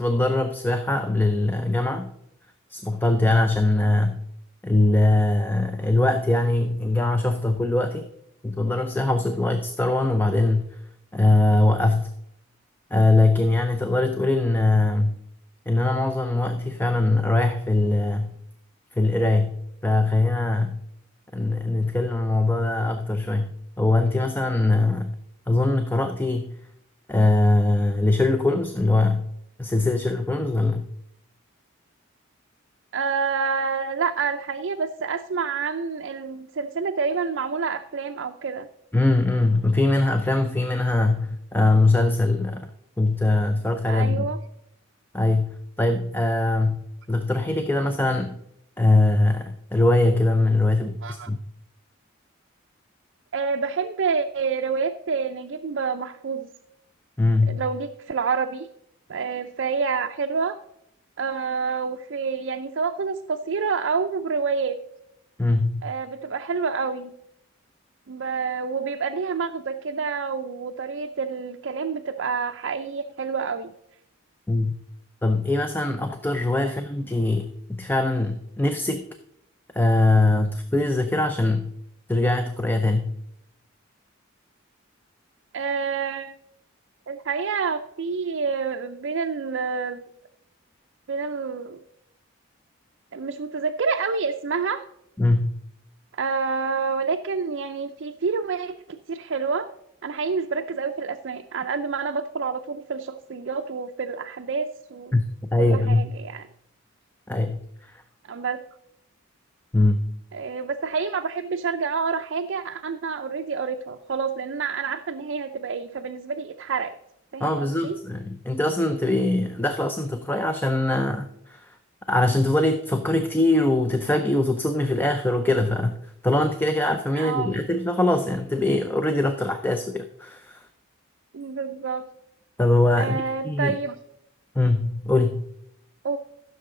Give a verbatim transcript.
بتدرب سباحة قبل الجامعة، بس بطلت يعني عشان آه، ال- آه، الوقت، يعني الجامعة شافطة كل وقتي. كنت بتدرب سباحة، وصلت لغاية ستار وان وبعدين آه وقفت. آه لكن يعني تقدري تقولي إن آه إن أنا معظم وقتي فعلا رايح في ال في القراية. فخلينا ن- نتكلم عن الموضوع ده أكتر شوية. هو أنتي مثلا آه، أظن قرأتي آه لشيرلوك هولمز، اللي هو سلسلة شيرلوك هولمز ولا؟ آه لا الحقيقة، بس اسمع عن السلسلة تقريبا معمولة افلام او كده. امم في منها أفلام، في منها آه مسلسل، آه، كنت آه، اتفرجت عليها. ايوه. أيوة. طيب، آه تقترحي لي كده مثلا آه رواية كده من الروايات اللي بتسمع. آه بحب روايات نجيب محفوظ. امم لو ليك في العربي، آه فهي حلوة. آه وفي يعني سواء قصص قصيرة او روايات، امم آه بتبقى حلوة قوي. ب... وبيبقى ليها مغزى كده، وطريقة الكلام بتبقى حقيقي حلوة قوي. أمم. طب ايه مثلا اكتر رواية فعلا انت انت فعلا نفسك آه تفقدي الذاكرة عشان ترجعي تقرأيها تاني؟ آه الحقيقة في بين ال بين ال مش متذكرة قوي اسمها. امم آه ولكن يعني في في روايات كتير حلوة. أنا حقيقي مش بركز قوي في الأسماء على قد ما أنا بدخل على طول في الشخصيات وفي الأحداث وكل ايوه، حاجة يعني. ايوه. بس امم آه، بس حقيقي ما بحبش ارجع اقرا حاجه انا اوريدي قريتها خلاص، لان انا أنا عارفه النهايه هتبقى ايه، فبالنسبه لي اتحرقت. اه، فاهم بالظبط. قصدي؟ يعني انت اصلا تبقي داخله اصلا تقراي عشان علشان تفضلي تفكري كتير وتتفاجئي وتتصدمي في الاخر وكده. فطالما انت كده كده عارفه مين اللي اه قاتل، فخلاص يعني تبقي اوريدي رابطه الاحداث وكده. بالظبط. طب هو ليك آه في طيب. امم قولي.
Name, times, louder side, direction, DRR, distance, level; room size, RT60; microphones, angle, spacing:
voice 1, 0.0-2.1 2.7-4.2 4.6-8.1 8.4-10.7 11.1-12.1 12.9-15.2 15.7-18.4 18.9-20.8 21.3-25.1 25.5-26.6 27.1-29.3 29.6-30.9 38.9-42.7 43.0-44.3 45.1-46.8 47.1-48.4 48.8-51.4 57.2-57.6 65.4-65.8 74.5-74.8 75.2-79.0 79.7-81.7 82.1-83.1 95.2-95.6 105.1-106.1 107.3-108.0 109.7-110.0 117.4-121.7 122.1-126.0 126.2-130.6 132.6-133.7 134.6-135.5, left 2 dB, 10° left, 7 dB, 0.4 m, -22 dB
voice 2, 32.9-38.7 43.9-44.4 51.0-51.3 53.3-56.5 57.5-58.7 59.1-60.6 61.2-64.8 65.8-67.1 68.1-73.7 85.5-86.4 87.1-90.0 91.1-91.8 93.1-94.8 96.2-99.7 100.0-105.1 105.6-106.4 108.3-108.6 110.3-117.0 117.3-118.0 127.2-127.5 131.3-132.1 133.0-133.9 136.0-136.2, right 5 dB, 60° right, 5 dB, 0.4 m, -28 dB
15.0 x 6.5 x 3.7 m, 0.79 s
head